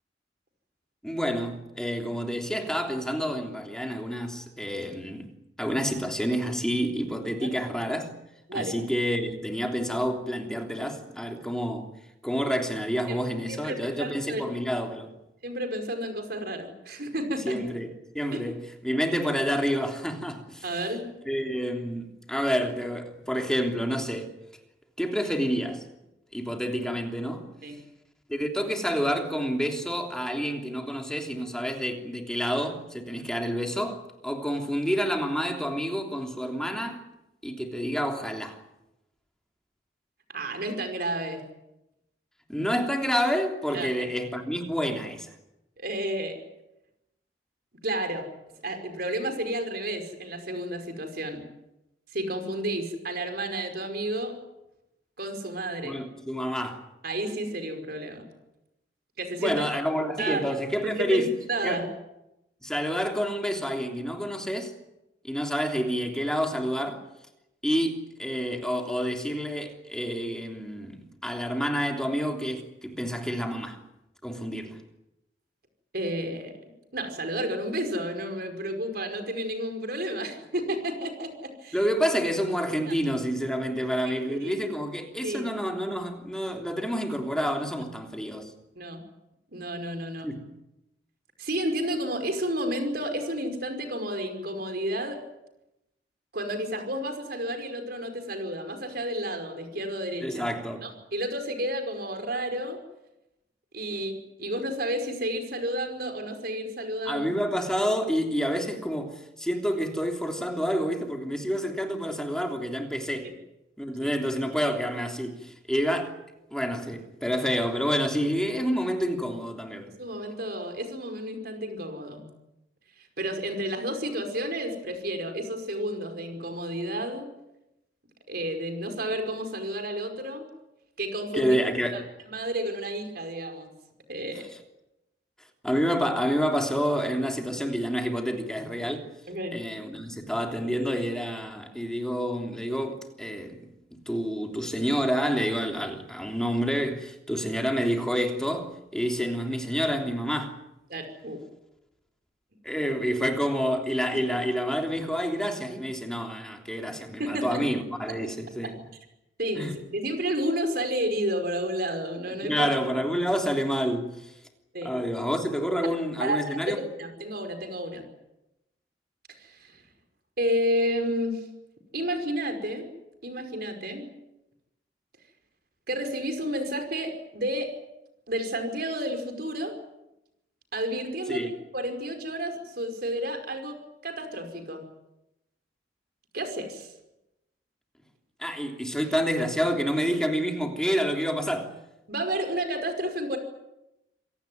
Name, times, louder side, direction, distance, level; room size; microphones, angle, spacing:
voice 1, 1.0-5.3 5.6-8.2 8.5-11.9 12.2-15.2 17.4-18.5 18.8-20.6 21.2-24.3 25.0-25.8 26.3-27.5 28.3-37.0 37.4-38.6 42.5-45.3 55.8-56.8 59.4-61.3 61.6-61.8 62.6-64.7 65.2-67.0 67.6-73.8 74.2-74.8 81.7-88.5 90.2-90.4 100.2-100.9 107.0-113.3 113.8-116.2 116.5-119.9 131.3-132.0 135.6-139.1 139.5-143.7 144.1-150.6 152.6-158.7 159.6-159.8 162.5-164.3 164.8-166.8 181.3-181.5 188.4-191.7, equal, 5° left, 3.2 m, -28 dB
voice 2, 13.5-14.4 15.4-17.6 18.3-18.4 20.6-21.1 27.6-27.8 40.3-41.4 43.7-43.9 45.8-46.4 47.8-48.2 48.6-51.4 52.1-54.3 55.2-56.0 57.0-58.3 59.2-59.6 60.2-60.5 60.8-61.9 75.9-76.5 76.9-81.8 82.9-83.0 84.3-84.5 85.2-85.4 88.8-89.0 89.5-90.3 91.4-95.2 96.3-100.4 100.8-102.8 103.7-107.3 114.0-114.1 119.9-122.3 123.2-127.3 128.3-130.4 131.0-131.6 131.9-132.0 132.3-133.7 134.1-134.4 139.3-139.5 150.9-151.4 157.2-157.6 159.4-162.7 164.7-164.9 166.2-168.0 169.4-169.8 170.4-171.4 171.9-172.9 173.2-174.1 175.9-177.7 178.3-179.7 180.7-181.4 181.7-183.7 184.0-184.8 186.3-186.9 192.1-193.4, right 1 dB, 60° right, 5.2 m, -31 dB
27.0 x 17.5 x 9.4 m
head